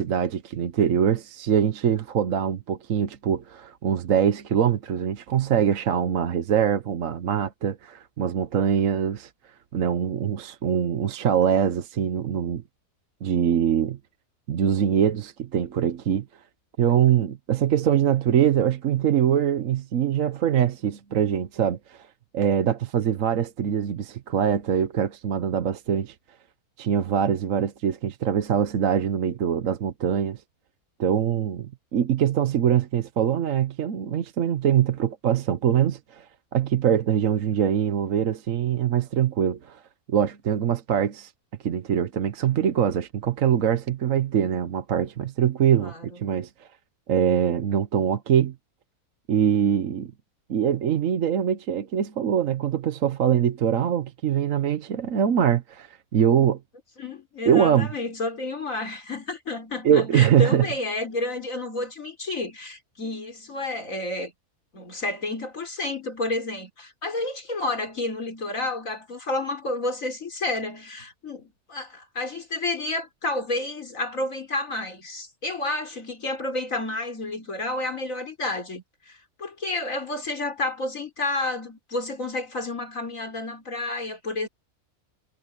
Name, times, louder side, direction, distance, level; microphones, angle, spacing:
voice 1, 0.0-9.3 9.7-12.6 13.2-14.0 14.5-16.2 16.8-22.1 22.3-26.1 26.8-30.4 31.0-36.2 36.5-39.8 40.1-41.3 41.6-46.7 47.1-48.5 49.3-50.1 50.5-56.6 57.5-57.9 59.8-60.7, right 9 dB, 65° right, 1.3 m, -23 dB
voice 2, 45.8-46.2 57.0-64.3 64.7-84.5, left 2 dB, 60° left, 4.9 m, -30 dB
omnidirectional pair, 1.6 m